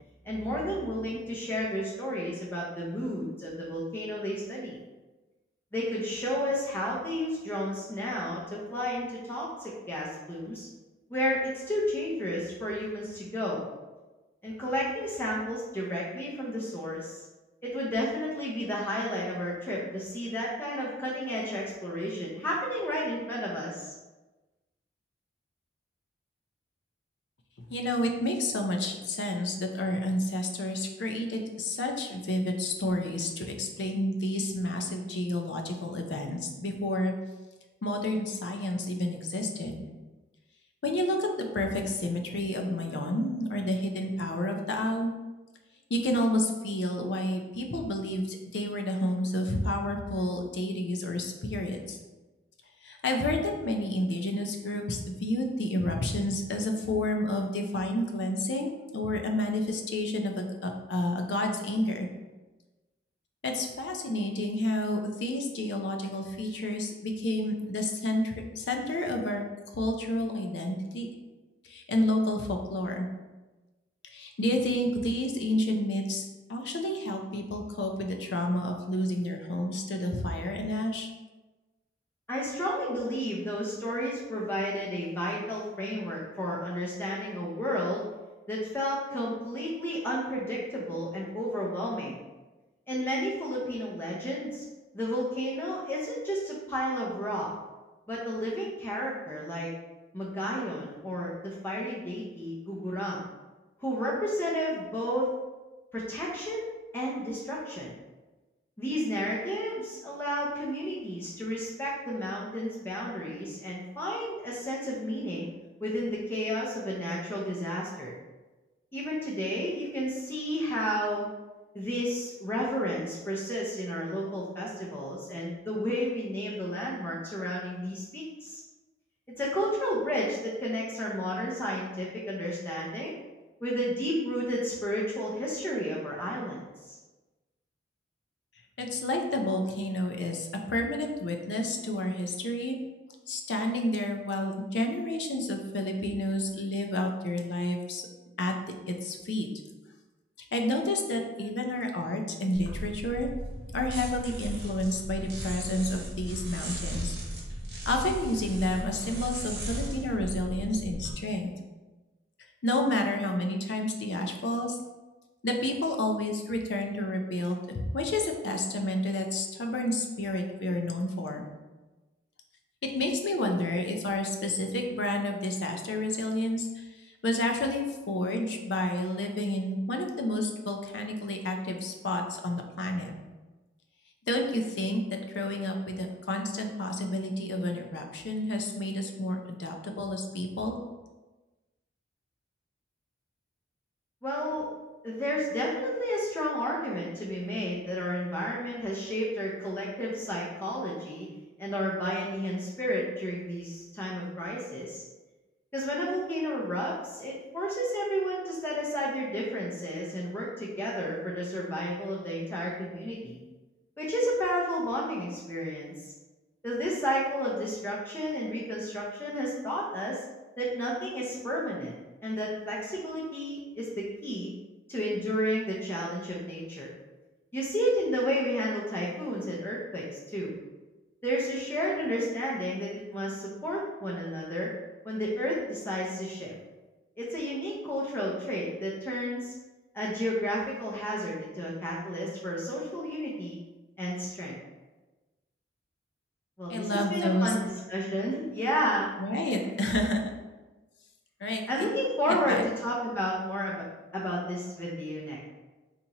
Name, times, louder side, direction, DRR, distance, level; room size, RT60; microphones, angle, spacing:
voice 1, 0.2-4.8 5.7-10.7 11.1-13.6 14.4-17.2 17.6-23.9 82.3-88.1 88.5-92.2 92.9-94.6 94.9-97.5 98.1-99.7 100.1-103.2 103.8-105.3 105.9-107.9 108.8-115.5 115.8-118.1 118.9-121.3 121.7-128.6 129.4-133.1 133.6-136.6 136.9-137.0 194.2-194.7 195.0-201.3 201.6-205.0 205.7-213.4 214.0-216.1 216.6-220.2 220.6-221.9 222.2-224.5 224.9-226.9 227.5-230.5 231.2-234.7 235.0-236.5 237.2-239.5 239.9-243.6 244.0-244.6 246.6-247.6 247.9-249.1 249.4-249.7 251.7-253.8 254.1-255.4, equal, 10° left, -5 dB, 0.5 m, -32 dB
voice 2, 27.7-37.1 37.8-39.8 40.8-45.1 45.9-52.0 52.8-62.1 63.4-69.4 69.7-71.1 71.6-73.1 74.1-81.1 138.8-142.8 143.3-148.0 148.4-148.5 148.9-149.5 150.5-153.3 153.7-157.1 157.7-161.5 162.6-164.8 165.4-171.4 172.9-176.9 177.2-183.1 184.3-185.0 185.3-190.8 246.7-247.5 249.2-250.3 251.4-251.9 252.3-252.6, left 1 dB, 75° left, 3 dB, 0.5 m, -30 dB
sound 1, 152.6-161.1, right 1 dB, 75° right, 1.0 m, -36 dB
4.1 x 2.5 x 2.9 m, 1.1 s
head